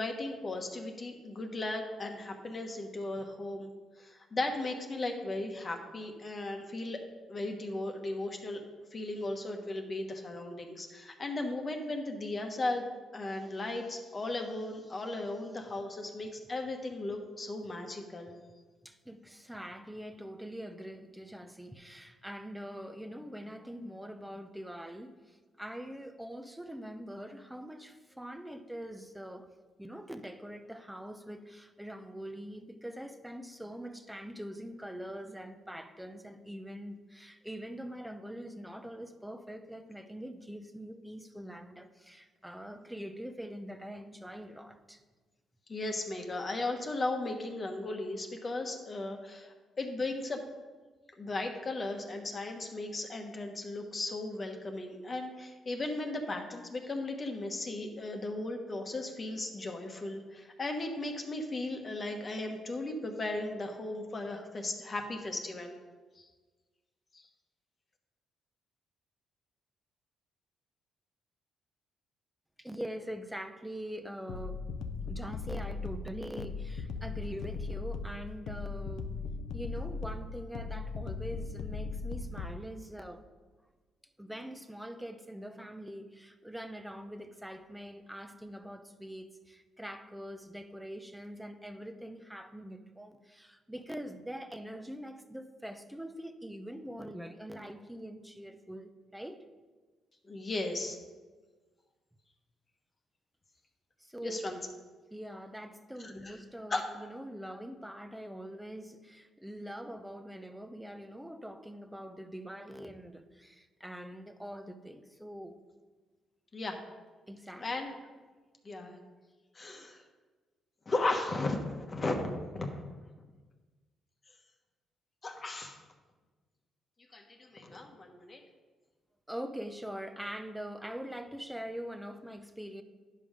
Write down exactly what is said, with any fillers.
inviting positivity, good luck, and happiness into our home. That makes me like very happy and feel very devo- devotional feeling also it will be the surroundings. And the moment when the diyas are and lights all around all around the houses makes everything look so magical. Exactly, I totally agree with you, Chasi. And uh, you know, when I think more about Diwali, I also remember how much fun it is, uh, you know, to decorate the house with rangoli because I spend so much time choosing colors and patterns, and even even though my rangoli is not always perfect, like making it gives me a peaceful and uh, creative feeling that I enjoy a lot. Yes, Mega. I also love making rangolis because uh, it brings up bright colors and science makes entrance look so welcoming. And even when the patterns become little messy, uh, the whole process feels joyful, and it makes me feel uh, like I am truly preparing the home for a fest- happy festival. Yes, exactly. Uh, Jhansi, I totally agree with you. And uh, you know, one thing uh, that always makes me smile is uh, when small kids in the family run around with excitement, asking about sweets, crackers, decorations, and everything happening at home, because their energy makes the festival feel even more li- lively and cheerful, right? Yes, just So, one second. yeah, that's the most, uh, you know, loving part I always love about whenever we are, you know, talking about the Diwali and and all the things. So, Yeah, exactly. and yeah, you continue, Mega. One minute. Okay, sure. And uh, I would like to share you one of my experience.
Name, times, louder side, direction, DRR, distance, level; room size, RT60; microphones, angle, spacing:
voice 1, 0.0-3.7 4.0-7.0 7.3-8.6 8.9-12.8 13.1-18.3 45.7-50.4 51.2-65.8 66.2-66.3 67.1-67.3 100.2-101.0 104.2-104.6 106.0-106.4 106.7-106.8 116.5-116.8 117.6-117.9 118.6-119.0 119.5-120.0 120.9-122.8 123.2-123.3 125.2-125.8 127.1-128.4, left 2 dB, 35° left, 3 dB, 1.2 m, -36 dB
voice 2, 18.8-29.5 29.8-45.0 72.6-74.6 75.0-79.1 79.5-83.2 84.2-99.4 104.0-104.5 105.1-115.6 117.3-117.7 129.3-132.8, equal, 5° right, 9 dB, 0.7 m, -43 dB
sound 1, 74.3-82.6, left 4 dB, 85° left, 0.7 m, -38 dB
10.5 x 5.5 x 4.9 m, 1.3 s
cardioid pair, 90°, 0 cm